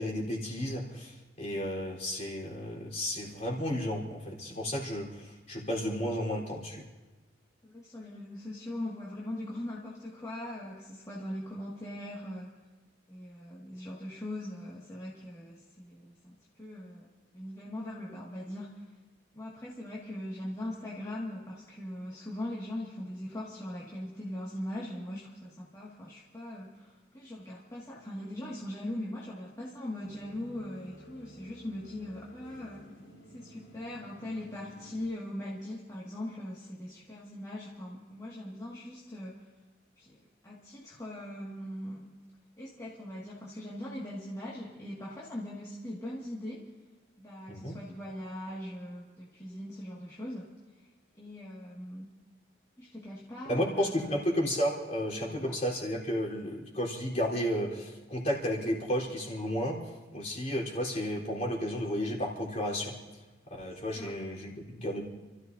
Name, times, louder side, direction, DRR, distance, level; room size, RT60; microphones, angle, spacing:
voice 1, 0.0-6.8 47.5-47.8 53.5-59.8 60.1-63.0 63.5-65.0, equal, 40° left, -4 dB, 3.8 m, -32 dB
voice 2, 7.6-12.5 13.1-17.1 17.3-18.8 19.3-32.9 33.3-39.4 40.0-40.2 40.4-42.1 42.6-46.6 47.2-50.5 51.2-52.1 52.8-54.2 55.4-55.6 64.0-64.1, left 1 dB, 15° left, -7 dB, 2.0 m, -40 dB
sound 1, 30.0-35.0, left 1 dB, 70° left, 5.6 m, -53 dB
30.0 x 14.0 x 2.7 m, 1.2 s
head